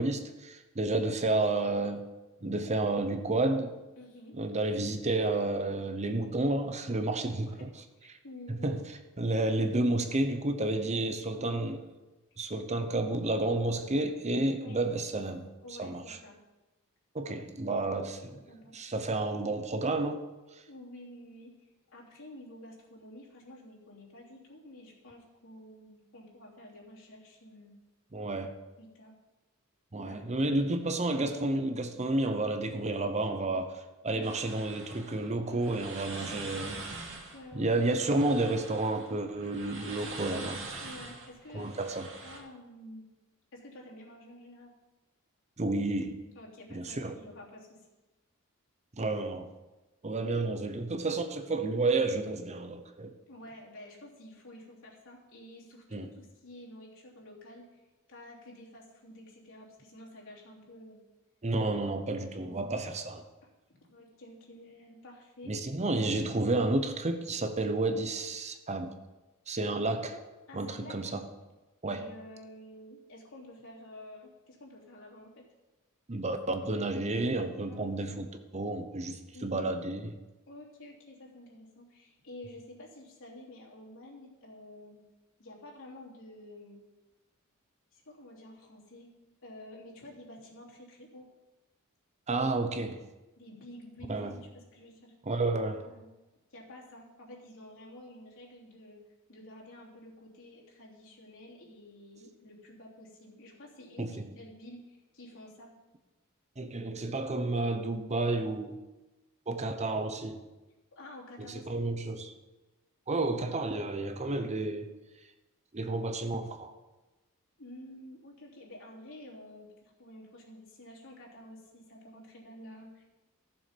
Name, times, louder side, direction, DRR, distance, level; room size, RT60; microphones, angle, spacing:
voice 1, 0.0-2.1 2.4-3.7 4.3-8.2 8.5-8.8 9.2-11.8 12.4-15.5 15.8-16.2 17.1-18.4 18.7-20.2 20.5-20.6 28.1-28.5 29.9-36.8 37.5-40.6 41.5-42.1 45.6-46.1 46.7-47.1 48.9-49.5 50.0-53.1 55.9-56.1 61.4-63.2 65.5-68.9 69.5-70.1 70.5-71.2 71.8-72.1 76.1-78.3 78.5-80.2 92.3-93.0 94.1-94.4 95.3-95.8 104.0-104.2 106.6-108.8 109.5-110.4 111.4-112.3 113.1-114.9 115.7-116.7, right 2 dB, 30° right, 8 dB, 0.8 m, -31 dB
voice 2, 4.0-4.4 7.4-7.7 8.0-8.7 11.3-11.6 14.6-14.8 15.6-16.4 17.4-18.0 18.5-18.8 20.7-21.5 21.9-27.7 28.8-29.1 30.0-30.3 34.1-34.4 37.3-37.8 40.8-41.7 42.2-43.1 43.5-44.7 46.3-47.8 50.2-50.5 53.3-57.8 58.1-61.0 62.4-62.7 63.7-65.5 70.1-70.2 70.5-71.0 71.8-75.4 77.7-77.9 79.3-80.0 80.5-85.0 85.4-86.8 87.9-89.1 89.4-91.3 93.4-95.1 95.6-96.1 96.5-99.0 99.3-105.7 110.9-111.9 117.6-123.1, left 1 dB, 65° left, -4 dB, 3.4 m, -50 dB
sound 1, 34.2-42.4, right 3 dB, 60° right, 2.3 m, -44 dB
15.0 x 7.1 x 5.3 m, 1.1 s
head